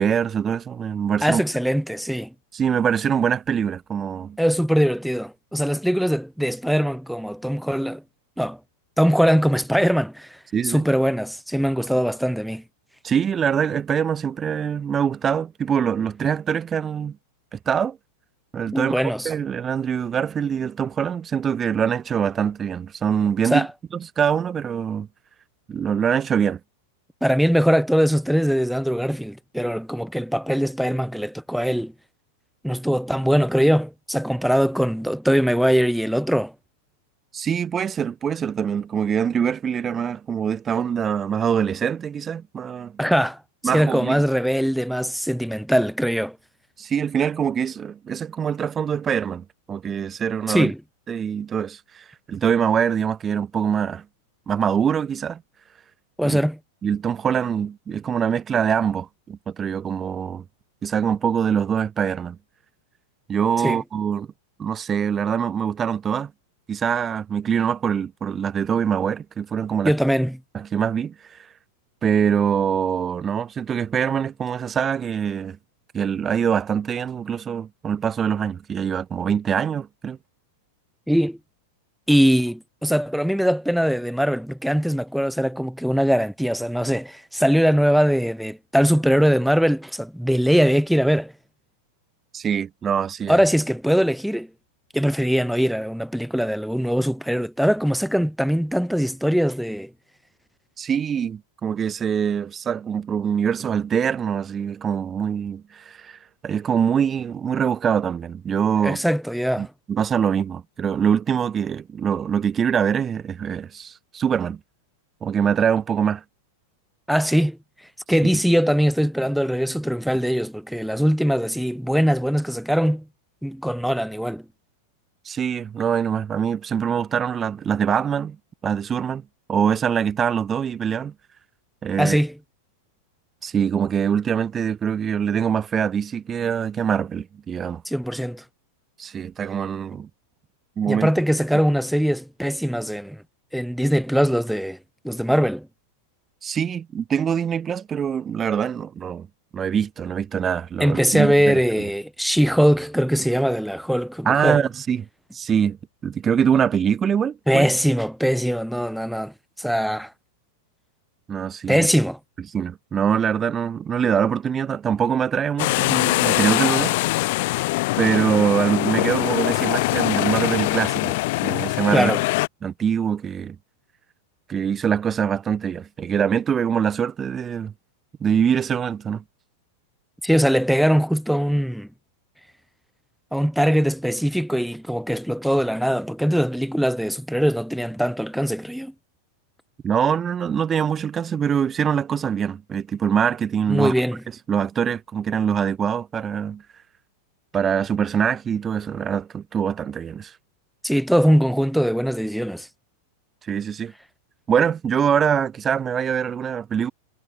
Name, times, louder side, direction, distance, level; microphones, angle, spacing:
voice 1, 0.0-1.4 2.5-4.4 10.5-10.8 13.0-17.2 17.5-18.0 18.5-23.7 24.2-25.1 25.7-26.6 37.3-42.9 43.6-44.2 46.8-50.7 51.1-54.0 54.5-55.4 56.2-56.4 56.8-60.4 60.8-62.4 63.3-64.3 64.6-66.3 66.7-69.9 70.5-71.5 72.0-75.6 75.9-80.2 92.3-93.4 100.8-109.0 109.6-114.6 115.2-116.2 125.2-128.4 128.6-129.2 129.5-131.1 131.8-132.2 133.4-137.8 139.0-140.1 140.8-141.1 146.4-149.3 149.5-151.6 154.3-155.1 155.3-155.8 156.0-157.7 161.3-161.9 162.5-166.9 168.0-171.2 171.4-172.1 172.6-173.6 174.5-177.7 178.2-179.2 189.8-193.9 194.5-196.6 197.5-200.4 203.4-203.9 204.5-206.9, right 8 dB, 25° right, 1.9 m, -24 dB
voice 2, 1.2-2.3 4.4-8.0 8.4-8.6 9.0-12.6 18.7-19.3 23.4-23.7 27.2-31.9 32.6-36.5 43.0-43.4 43.7-46.4 50.5-50.8 56.2-56.6 63.6-63.8 69.8-70.4 81.1-81.4 82.1-91.3 93.3-94.5 94.9-99.9 108.8-109.7 117.1-117.6 118.1-123.1 123.4-124.4 132.0-132.3 137.9-138.4 140.9-143.2 143.5-144.8 145.0-145.7 150.8-154.6 157.5-159.3 159.6-160.1 161.7-162.2 171.9-172.2 180.2-181.9 183.3-188.9 193.7-194.2 200.8-202.7, equal, ahead, 5.3 m, -21 dB
sound 1, 165.6-172.5, left 21 dB, 60° left, 2.7 m, -22 dB
hypercardioid pair, 105°, 0 cm